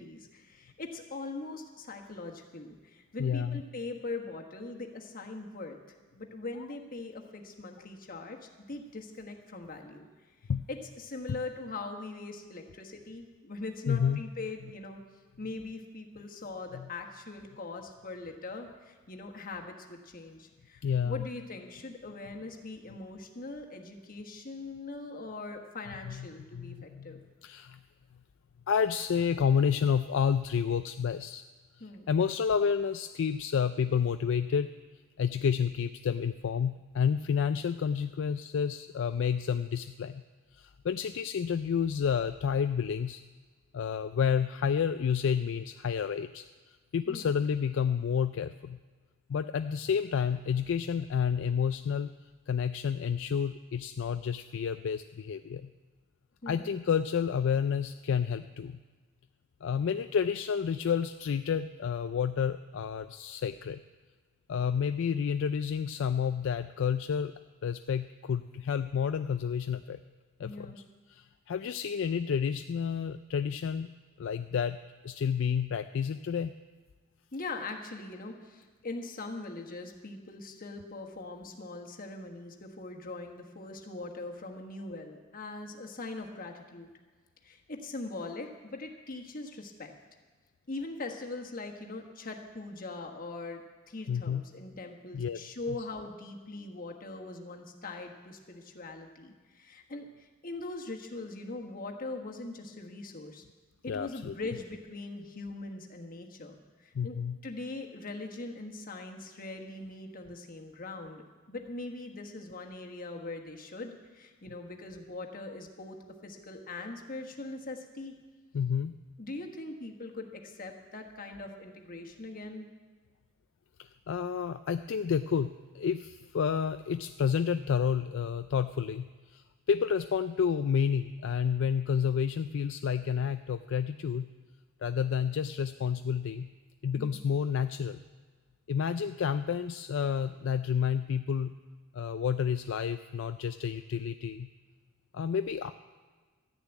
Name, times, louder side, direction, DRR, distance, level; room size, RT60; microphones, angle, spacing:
voice 1, 0.0-5.8 6.1-10.1 10.7-15.0 15.4-27.2 31.8-32.1 47.1-47.3 56.4-56.7 70.4-70.8 77.3-86.9 87.4-89.9 90.7-103.4 103.8-107.2 107.4-116.0 116.2-118.1 119.2-122.7 136.9-137.3, left 2 dB, 45° left, 2 dB, 1.4 m, -41 dB
voice 2, 3.2-3.6 10.5-10.7 13.9-14.2 16.7-16.9 20.8-21.3 26.1-26.3 26.5-27.8 28.7-31.4 32.1-34.7 35.2-40.2 40.5-43.2 43.7-46.4 46.9-48.8 49.3-52.1 52.5-55.7 56.5-58.8 59.6-63.8 64.5-67.3 67.6-70.0 70.4-70.7 71.1-73.9 74.2-74.8 75.0-76.5 94.1-94.4 95.1-95.4 95.7-95.8 103.9-104.3 106.9-107.4 118.5-118.9 123.8-125.5 125.7-134.3 134.8-136.5 136.8-138.0 138.7-141.5 141.9-144.5 145.1-145.7, left 7 dB, 65° left, 9 dB, 0.4 m, -30 dB
13.0 x 7.0 x 9.1 m, 1.5 s
head